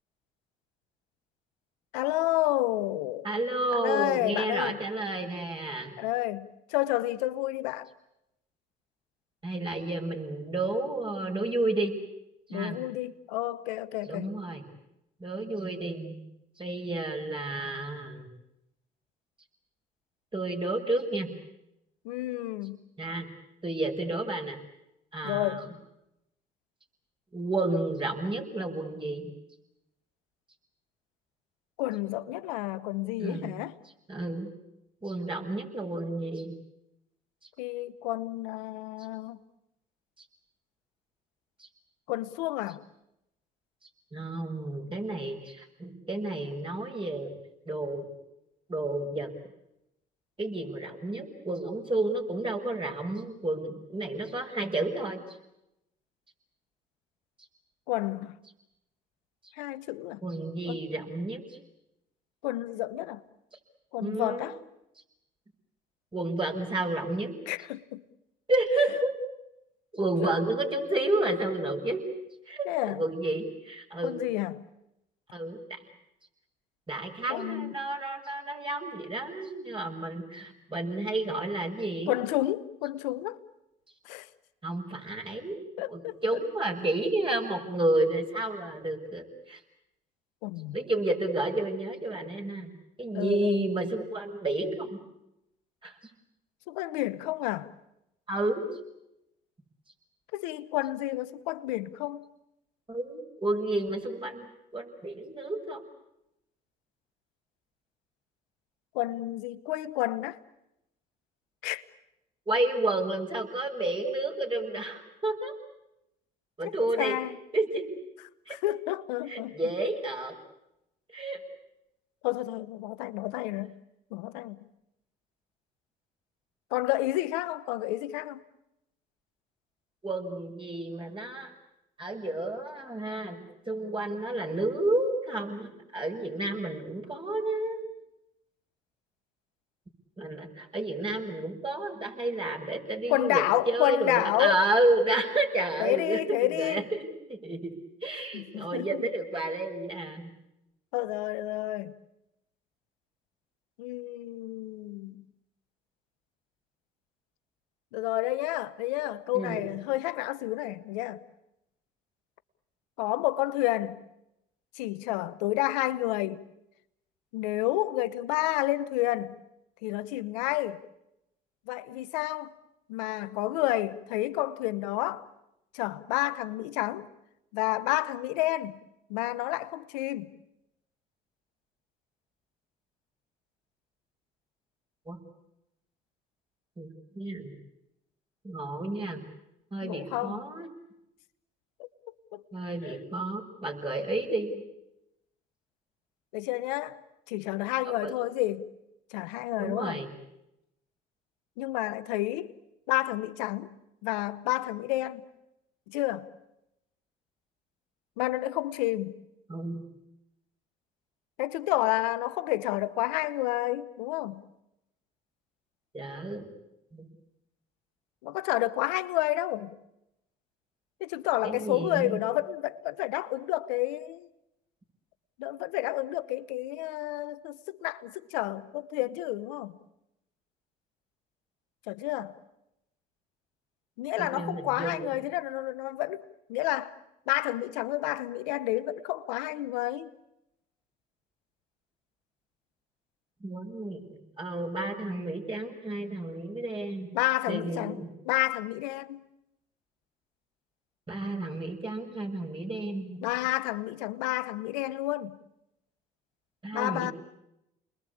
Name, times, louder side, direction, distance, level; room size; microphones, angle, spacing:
voice 1, 1.9-3.3 3.7-4.8 6.0-7.9 12.5-14.4 22.0-22.8 25.2-25.7 31.8-33.7 37.6-39.4 42.1-42.8 57.9-58.4 59.5-60.2 60.7-60.8 62.4-63.2 63.9-64.6 67.5-68.0 70.2-70.3 72.6-73.0 74.0-74.7 77.3-77.8 82.1-83.4 84.0-84.3 85.8-86.1 90.4-90.8 93.1-93.7 96.7-97.7 100.3-102.3 108.9-110.4 111.6-111.8 116.6-117.4 118.5-119.6 122.2-123.7 124.1-124.6 126.7-128.4 143.1-144.6 145.8-146.8 148.3-149.1 150.9-151.9 153.8-155.2 157.9-161.2 163.0-164.0 164.8-166.4 167.3-169.4 169.8-170.8 171.7-172.5 172.9-175.3 175.7-177.1 177.5-178.8 179.1-180.3 189.8-190.4 192.3-192.4 192.8-193.0 196.3-197.0 197.3-198.7 199.1-200.0 201.6-202.5 202.9-203.7 204.0-205.2 205.9-206.3 208.2-209.1 211.4-214.4 218.2-219.8 221.0-224.3 225.4-229.7 231.9-232.3 234.0-236.2 236.5-237.0 237.3-240.1 247.1-248.0 248.2-249.2 253.2-255.4 256.7-257.1, left 17 dB, 85° left, 0.9 m, -30 dB
voice 2, 3.2-5.9 9.4-11.9 12.5-12.8 14.0-14.6 15.2-16.2 16.6-18.3 20.3-21.3 23.0-23.3 23.6-24.6 25.1-25.6 27.3-29.3 33.2-33.5 34.1-34.5 35.0-36.5 41.6-41.7 44.1-47.3 47.7-48.1 48.7-49.3 50.4-55.2 60.2-61.4 64.0-64.4 66.1-67.3 68.5-69.1 69.9-72.0 72.5-74.2 75.3-75.8 76.9-82.1 84.6-85.6 85.9-89.6 90.7-92.7 93.0-95.0 95.8-95.9 98.3-98.7 102.9-104.5 104.7-105.8 112.5-115.5 116.6-117.2 117.5-117.9 118.5-118.6 119.3-120.3 121.1-121.4 130.0-131.5 132.0-133.4 133.7-137.9 140.2-147.7 148.0-150.3 159.3-159.6 185.1-185.2 186.8-186.9 187.2-187.5 188.4-189.2 189.7-190.7 192.5-194.6 197.9-198.1 199.6-200.1 209.5-209.8 215.9-216.5 216.9-217.1 221.4-222.2 234.2-235.1 243.4-247.1 247.5-248.1 251.1-253.3 256.6-257.1, right 2 dB, 25° right, 7.0 m, -31 dB
29.5 x 21.5 x 8.6 m
hypercardioid pair, 55°, 21 cm